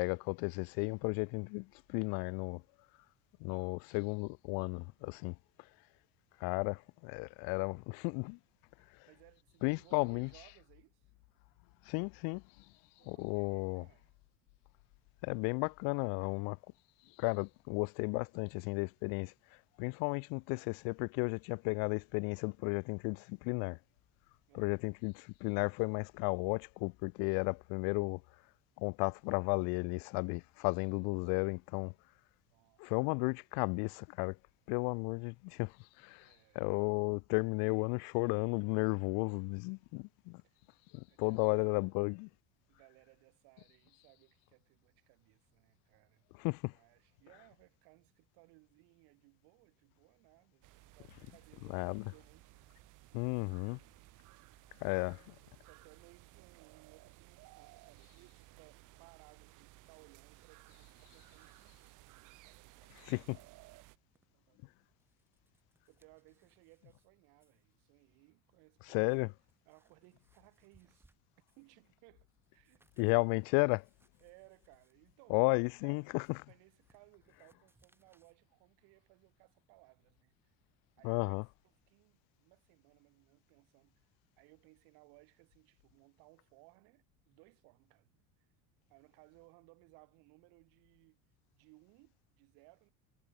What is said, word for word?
pega com o T C C e um projeto interdisciplinar no, no segundo ano, assim. Cara, era... principalmente... Sim, sim. O... É bem bacana, uma... Cara, gostei bastante, assim, da experiência. Principalmente no T C C, porque eu já tinha pegado a experiência do projeto interdisciplinar. O projeto interdisciplinar foi mais caótico, porque era o primeiro contato para valer ali, sabe? Fazendo do zero, então... Foi uma dor de cabeça, cara. Pelo amor de Deus. Eu terminei o ano chorando, nervoso. Toda hora era bug. Galera dessa área aí sabe o que é ter dor de cabeça, né, cara? Acho que ah, vai ficar no escritóriozinho, de boa, de boa, nada. Nada. Uhum. É. Sim. Tem uma vez que eu cheguei até a sonhar, velho. Sonhei com esse. Sério? Eu acordei, caraca, é isso. Tipo... E realmente era? Era, cara. Então, ó, oh, aí sim. Foi nesse caso que eu tava pensando na lógica como que eu ia fazer o caça-palavras, né? Aham. Uhum. Eu fiquei uma semana mais ou menos pensando. Aí eu pensei na lógica assim, tipo, montar um for, né? Dois for, no caso. Aí no caso eu randomizava um número de, de um, de zero.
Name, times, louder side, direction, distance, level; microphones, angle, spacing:
voice 1, 0.0-2.6 3.4-5.4 6.4-8.4 9.6-10.3 11.9-12.6 13.1-13.8 15.2-16.6 17.2-19.3 19.8-23.8 24.5-28.2 28.8-31.9 32.8-34.4 34.7-36.3 36.5-40.4 40.9-42.3 46.3-46.7 51.7-52.1 53.1-53.8 54.8-55.2 63.0-63.4 68.9-69.3 73.0-73.8 75.3-76.4 81.0-81.4, left 34 dB, 60° left, 0.5 m, -34 dB
voice 2, 3.5-3.9 8.8-11.1 13.0-14.1 24.5-24.7 32.5-32.8 36.2-36.6 40.4-40.6 41.1-41.9 42.7-46.3 46.7-50.6 50.9-52.5 54.9-55.3 55.7-61.8 62.2-63.7 64.3-64.7 65.9-69.1 69.6-71.1 71.6-72.3 72.5-73.2 73.6-73.7 74.2-75.5 75.8-76.1 76.5-80.5 81.0-81.4 81.9-84.1 84.4-88.5 88.9-91.2 91.5-92.9, right 30 dB, 70° right, 3.1 m, -64 dB
sound 1, 50.6-64.0, right 21 dB, 50° right, 1.1 m, -59 dB
sound 2, 60.5-61.7 62.0-62.4 62.7-62.8 63.2-64.3 64.8-67.1 67.4-67.7 68.5-68.6 69.1-71.8 72.1-78.4, right 2 dB, 5° right, 2.6 m, -75 dB
cardioid pair, 165°, 39 cm